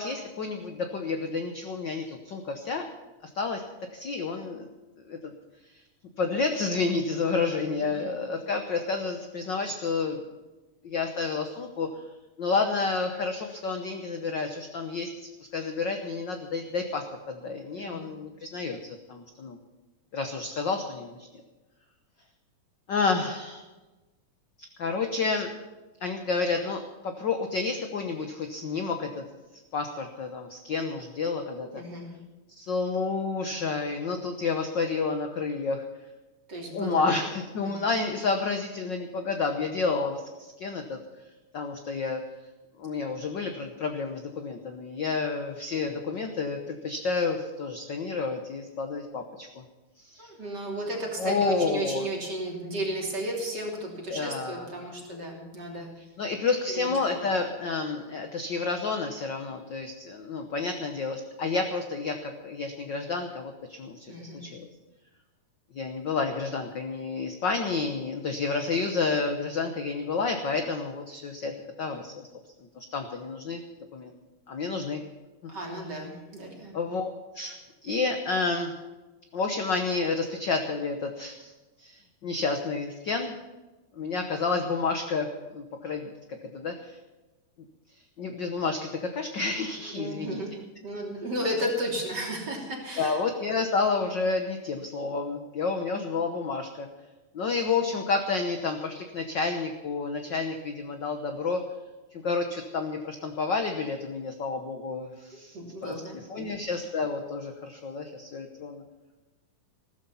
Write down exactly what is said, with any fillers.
есть какой-нибудь документ? Я говорю, да ничего, у меня нет, сумка вся, осталось такси, и он, этот подлец, извините за выражение, отказывается признавать, что я оставила сумку. Ну ладно, хорошо, пускай он деньги забирает, все, что там есть, пускай забирает, мне не надо, дай, дай паспорт отдай. Не, он не признается, потому что, ну, раз уже сказал, что нет, значит нет. А, короче, они говорят, ну, попробуй, у тебя есть какой-нибудь хоть снимок этот паспорта, там, скен, может, делала когда-то? Mm-hmm. Слушай, ну тут я воспарила на крыльях. То есть ума, умна и сообразительно не по годам. Я делала скен этот, потому что я, у меня уже были проблемы с документами. Я все документы предпочитаю тоже сканировать и складывать в папочку. Ну, вот это, кстати, очень-очень-очень дельный совет всем, кто путешествует, да. Потому что, да, надо... Ну, и плюс ко всему, это, это же еврозона все равно, то есть, ну, понятное дело, что... А я просто, я как, я же не гражданка, вот почему все это случилось. Я не была ни гражданкой ни Испании, ни, то есть Евросоюза гражданкой я не была, и поэтому вот все, вся эта катавасия, собственно, потому что там-то не нужны документы, а мне нужны. А, ну да, да. Вот. И... Э, В общем, они распечатали этот несчастный скен. У меня оказалась бумажка, по крайней мере, как это, да? Не без бумажки ты какашка, извините. Ну, это точно. Да, вот я стала уже не тем словом. Я, у меня уже была бумажка. Ну и, в общем, как-то они там пошли к начальнику. Начальник, видимо, дал добро. В общем, короче, что-то там мне проштамповали билет у меня, слава богу, в телефоне. Сейчас, да, вот тоже хорошо, да, сейчас все электронно.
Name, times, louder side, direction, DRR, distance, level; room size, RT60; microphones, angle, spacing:
voice 1, 0.0-2.8 3.3-3.6 3.9-4.7 5.1-5.3 6.2-10.2 10.8-11.9 12.4-18.8 19.1-19.6 20.1-21.2 22.9-23.6 24.8-25.5 26.0-29.2 29.7-31.7 32.6-35.8 36.7-41.0 41.5-42.2 42.8-49.6 50.0-50.3 51.2-52.1 54.1-54.7 56.2-64.7 65.7-71.5 71.8-72.3 72.7-73.6 73.9-74.1 74.5-75.0 76.7-77.6 77.8-78.7 79.3-81.5 81.8-83.3 84.0-87.0 88.2-90.4 93.0-96.9 97.3-101.6 102.1-108.8, left 4 dB, 65° left, 5 dB, 1.1 m, -30 dB
voice 2, 7.8-8.2 17.8-18.1 31.6-32.1 36.5-37.2 37.6-37.9 50.2-55.9 56.7-56.9 57.3-57.4 64.1-64.4 75.5-76.8 89.9-90.5 90.8-93.2 105.5-106.6, right 1 dB, 35° right, -1 dB, 3.5 m, -34 dB
15.5 x 13.5 x 5.6 m, 1.1 s
omnidirectional pair, 3.5 m